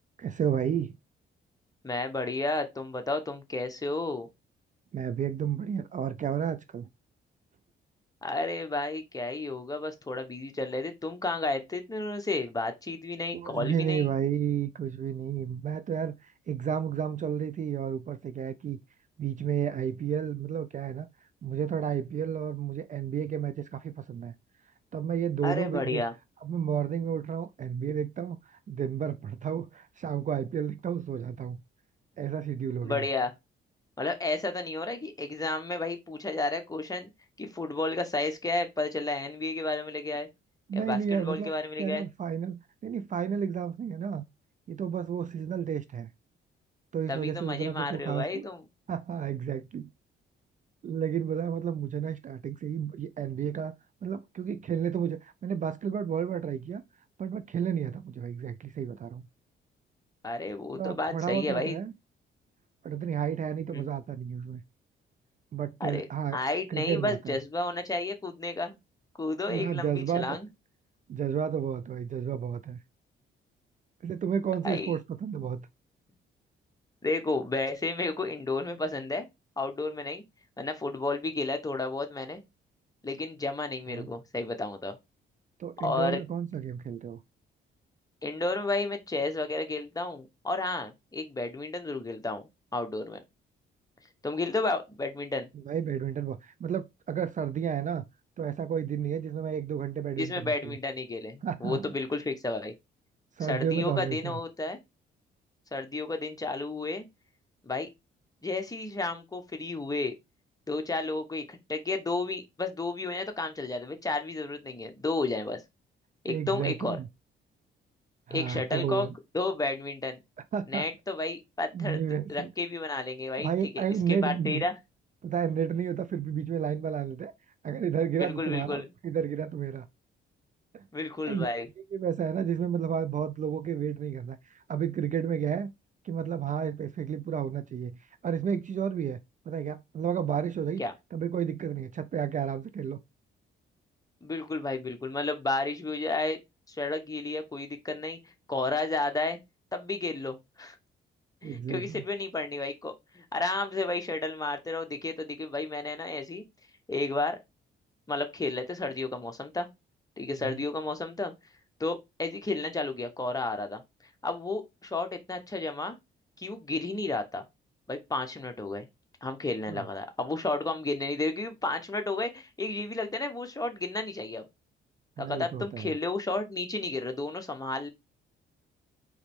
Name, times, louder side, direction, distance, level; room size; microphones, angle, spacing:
voice 1, 0.2-0.9 4.9-6.9 13.3-18.8 19.2-21.1 21.4-24.3 24.9-26.0 26.4-31.6 32.2-33.1 40.7-41.5 41.8-44.2 44.7-46.1 46.9-48.5 48.9-49.9 50.8-53.7 54.0-56.8 57.2-59.3 60.7-61.9 62.8-64.6 65.5-66.4 66.7-67.4 69.5-70.4 71.1-72.8 74.0-75.7 83.9-84.1 85.6-87.2 95.7-98.1 98.4-100.8 101.4-101.9 103.4-104.4 116.3-117.1 118.3-119.1 120.5-120.8 121.7-122.5 123.4-124.6 125.2-127.3 127.6-129.9 130.7-130.8 131.3-131.5 131.9-135.7 136.0-139.2 139.5-140.8 141.1-143.0 151.4-152.0 160.4-160.6 169.7-169.9 175.2-175.9, right 8 dB, 40° right, 0.4 m, -32 dB
voice 2, 1.8-4.3 8.2-14.1 25.4-26.1 32.8-33.3 34.0-37.1 37.4-40.3 40.7-42.0 47.1-48.6 60.2-61.8 63.7-63.8 65.8-66.0 66.3-68.7 69.2-69.9 70.1-70.5 74.6-74.9 77.0-79.3 79.6-80.2 80.6-82.4 83.0-85.0 85.8-86.2 88.2-92.4 92.7-93.2 94.2-95.5 100.2-102.7 103.5-104.8 105.7-107.1 107.6-107.9 108.4-110.1 110.7-115.6 116.2-117.0 118.3-119.1 119.3-120.2 120.7-122.0 122.3-123.5 123.7-123.8 124.1-124.7 128.2-128.9 130.9-131.7 140.8-140.9 144.2-146.4 146.7-148.2 148.5-149.4 149.7-150.8 151.4-156.4 156.9-157.4 158.1-159.7 160.2-161.3 161.8-163.8 164.2-166.0 166.4-167.5 167.9-168.9 169.2-174.5 175.2-177.9, left 2 dB, 20° left, 1.0 m, -32 dB
3.9 x 3.1 x 3.5 m
cardioid pair, 90°, 20 cm